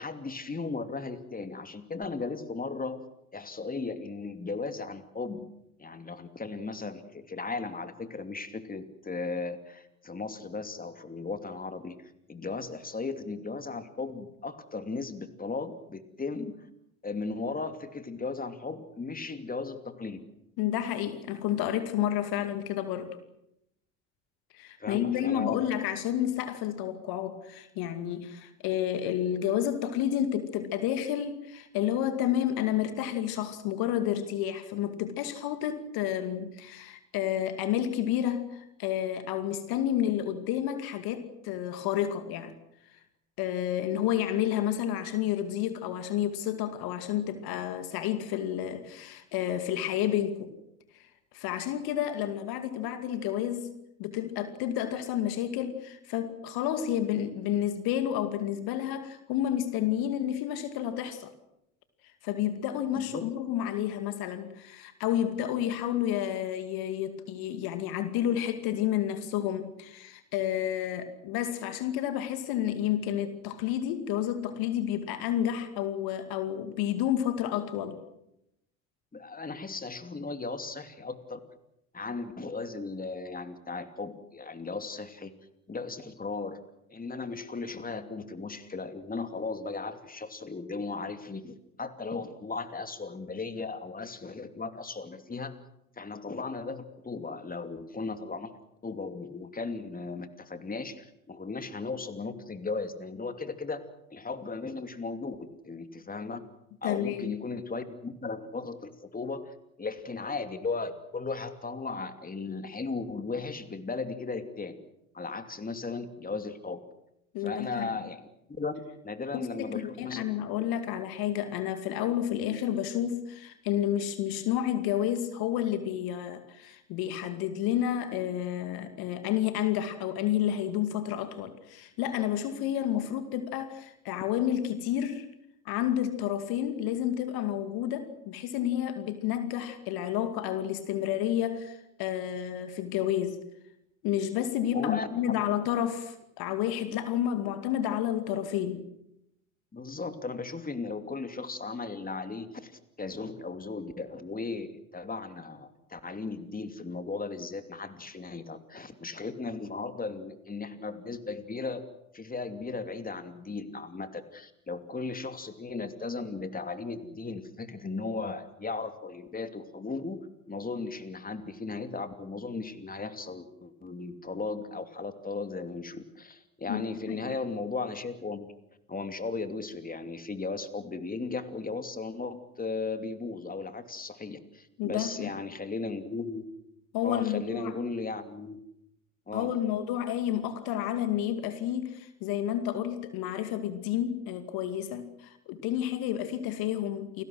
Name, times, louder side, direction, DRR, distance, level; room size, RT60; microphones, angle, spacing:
voice 1, 0.0-3.0 3.3-5.4 5.8-16.6 17.0-20.3 24.8-25.7 62.9-63.2 79.1-81.4 81.9-85.3 85.7-86.6 86.9-95.6 96.0-103.8 104.1-106.4 106.8-114.8 115.1-116.8 117.4-118.2 118.5-120.2 144.7-145.1 149.7-152.7 153.0-161.8 162.1-170.2 170.5-178.5 178.9-186.4 187.0-188.6 189.3-189.5, left 4 dB, 20° left, 9 dB, 2.9 m, -36 dB
voice 2, 20.6-23.2 24.5-42.5 43.4-50.5 51.3-53.7 54.0-61.3 62.2-78.0 106.8-107.4 117.3-117.9 119.3-135.3 135.7-143.4 144.0-148.8 176.7-176.8 177.1-177.3 184.8-185.3 186.9-187.7 189.3-197.2, left 11 dB, 60° left, 9 dB, 2.4 m, -30 dB
29.5 x 20.5 x 6.4 m, 0.81 s
hypercardioid pair, 65°, 41 cm